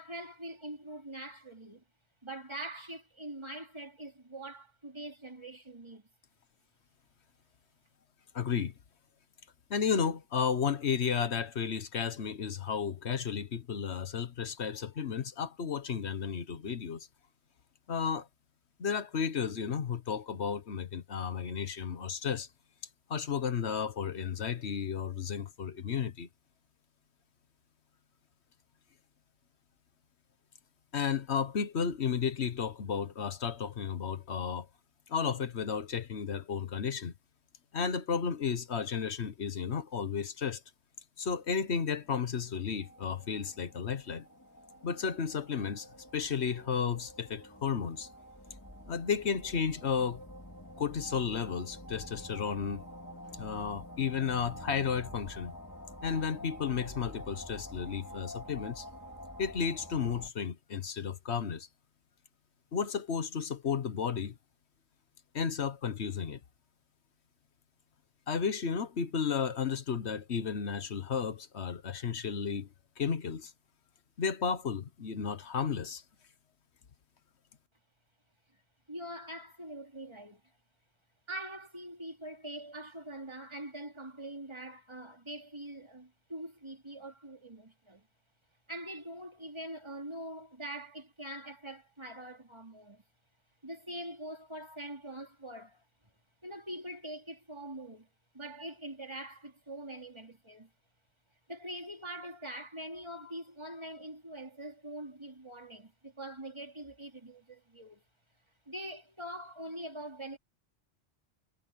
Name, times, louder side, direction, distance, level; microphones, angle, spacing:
voice 1, 0.0-1.8 2.2-6.1 78.9-80.4 81.3-88.1 88.7-93.0 93.6-95.8 96.4-98.1 98.3-100.7 101.5-108.0 108.7-110.4, right 1 dB, 25° right, 3.5 m, -43 dB
voice 2, 8.3-8.7 9.7-17.1 17.9-18.3 18.8-22.5 23.1-26.3 30.9-34.7 35.1-37.1 37.7-40.6 41.2-44.3 44.8-45.9 46.1-48.1 48.9-50.2 50.8-52.8 53.4-55.5 56.0-58.9 59.4-61.7 62.7-64.4 65.3-66.4 68.3-72.7 73.0-73.5 74.2-76.0, left 6 dB, 75° left, 1.5 m, -33 dB
sound 1, 41.4-60.3, equal, 15° left, 2.8 m, -48 dB
omnidirectional pair, 1.1 m